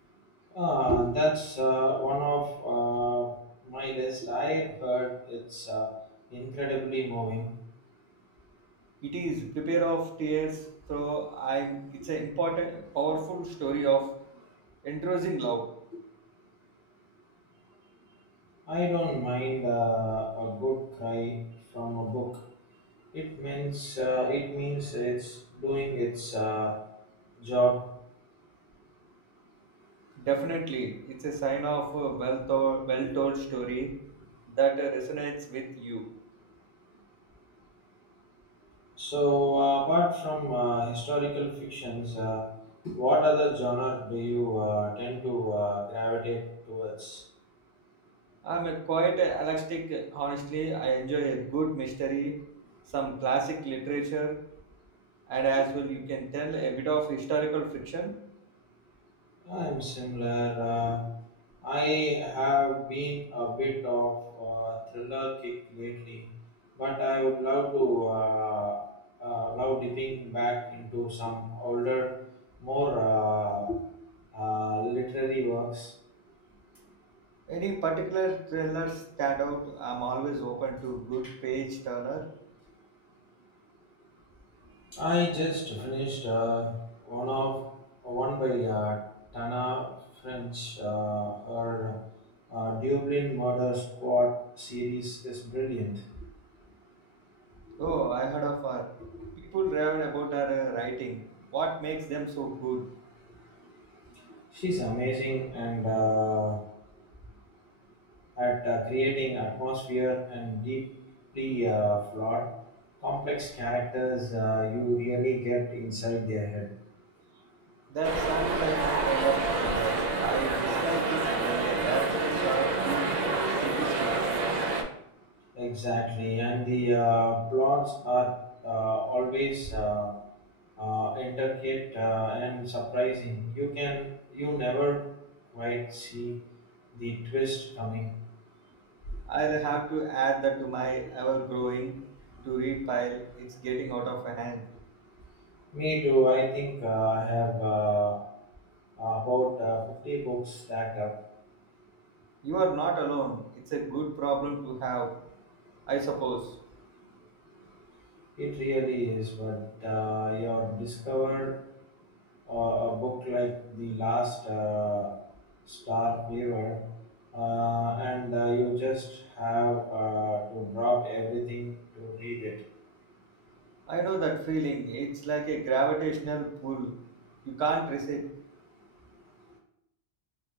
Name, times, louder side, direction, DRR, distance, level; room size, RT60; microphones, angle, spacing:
voice 1, 0.5-3.3 3.6-5.9 6.3-7.5 18.7-21.3 21.7-22.2 23.1-26.7 27.4-27.8 39.0-42.4 42.9-46.4 46.7-47.2 59.5-61.0 61.6-66.2 66.8-68.8 69.2-72.1 72.6-73.8 74.3-75.9 85.0-86.7 87.1-87.5 88.0-89.0 89.3-89.9 90.2-91.9 92.5-94.3 94.6-95.9 97.7-98.0 104.5-106.5 108.4-110.8 111.3-112.5 113.0-116.6 125.6-128.3 128.6-130.1 130.8-134.0 134.3-135.0 135.5-136.3 137.0-138.1 145.7-148.2 149.0-149.8 150.0-151.1 158.4-161.5 162.5-165.1 165.7-166.8 167.3-172.5, equal, 50° left, -5 dB, 0.9 m, -29 dB
voice 2, 9.0-10.6 10.9-14.1 14.8-15.7 30.2-33.9 34.6-36.0 48.4-52.4 52.9-54.4 55.3-58.2 77.5-82.2 97.8-98.9 99.5-101.2 101.5-102.8 117.9-123.1 123.6-124.1 139.3-142.0 142.4-144.6 152.4-155.1 155.9-156.5 173.9-176.9 177.5-178.2, right 5 dB, 75° right, 3 dB, 0.9 m, -30 dB
sound 1, 118.0-124.8, right 3 dB, 55° right, 0.5 m, -28 dB
3.4 x 2.3 x 3.0 m, 0.77 s
omnidirectional pair, 1.1 m